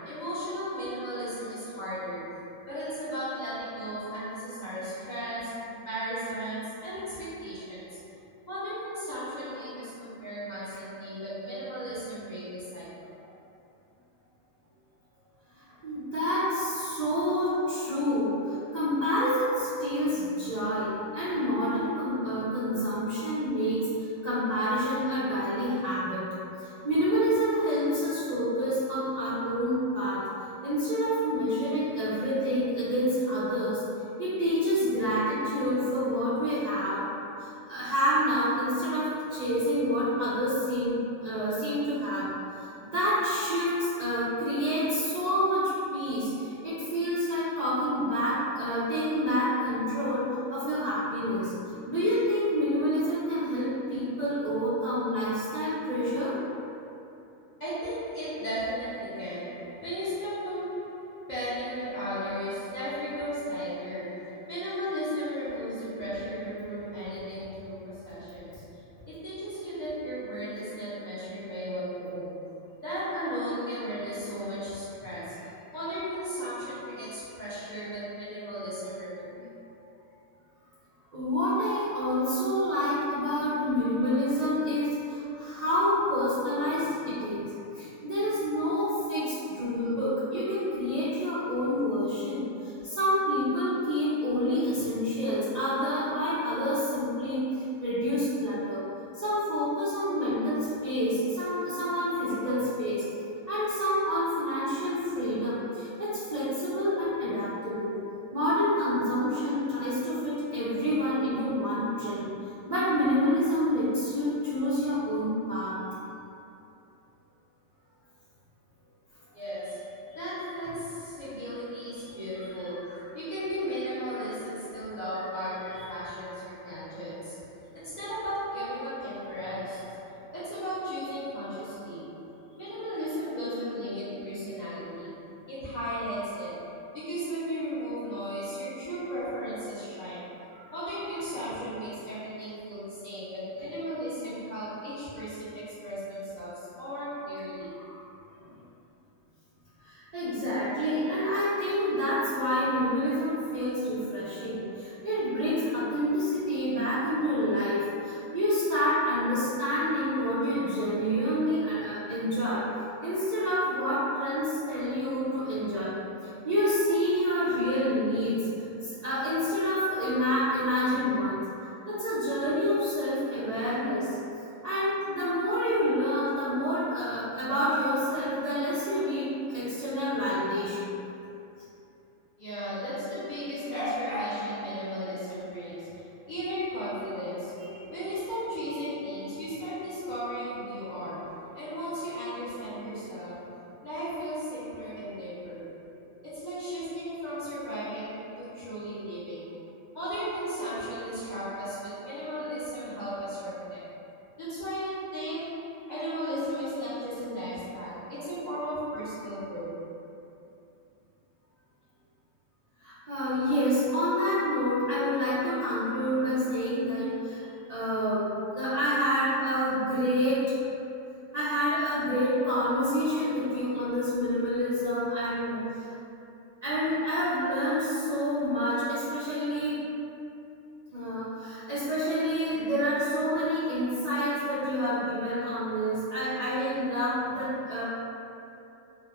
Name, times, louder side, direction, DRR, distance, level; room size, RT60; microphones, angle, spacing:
voice 1, 0.0-8.0 8.5-13.2 57.6-72.5 72.8-79.5 119.3-140.4 140.7-147.8 182.4-199.6 199.9-203.9 204.4-209.8, equal, 45° left, -13 dB, 0.6 m, -35 dB
voice 2, 15.5-26.2 26.8-30.2 30.6-33.8 34.2-37.1 37.4-51.5 51.9-56.4 79.3-79.7 81.1-87.5 87.7-103.0 103.5-107.9 108.3-112.3 112.7-115.8 122.6-122.7 140.5-140.7 147.8-148.0 148.4-148.5 149.8-162.7 163.0-166.0 166.4-168.5 168.8-171.5 171.9-174.2 174.6-180.9 187.6-187.9 212.8-218.3 218.5-220.4 221.3-225.8 226.6-229.8 230.9-237.8, equal, 75° right, -11 dB, 0.3 m, -28 dB
2.8 x 2.1 x 2.4 m, 2.7 s
omnidirectional pair, 1.4 m